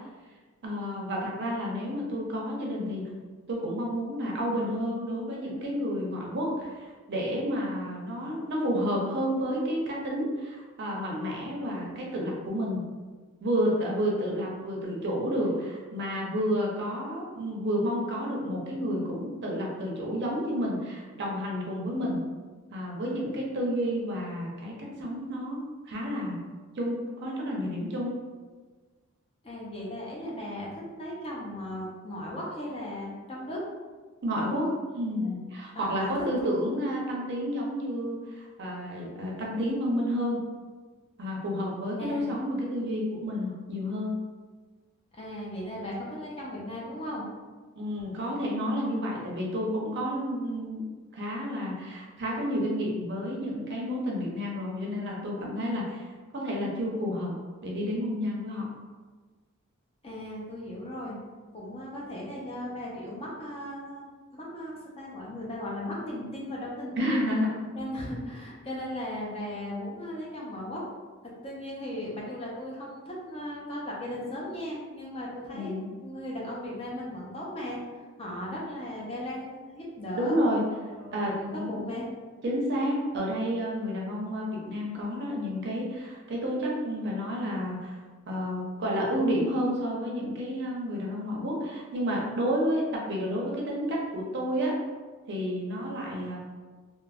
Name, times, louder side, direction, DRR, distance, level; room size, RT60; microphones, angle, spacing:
voice 1, 0.6-3.0 3.5-12.8 13.4-22.2 22.7-26.4 26.7-28.1 34.2-40.4 41.2-44.1 47.7-50.8 51.1-56.1 56.3-57.4 57.6-58.7 67.0-67.7 75.5-75.8 80.1-80.6 81.1-81.8 82.4-88.0 88.3-94.7 95.3-96.4, equal, 55° right, -2 dB, 0.6 m, -30 dB
voice 2, 29.4-33.6 35.1-35.4 35.8-36.1 42.0-42.3 45.1-47.2 60.0-61.2 61.5-67.2 67.8-70.8 71.2-77.8 78.2-80.3 80.9-82.1, left 1 dB, 25° left, -4 dB, 0.6 m, -37 dB
3.1 x 2.0 x 2.4 m, 1.4 s
head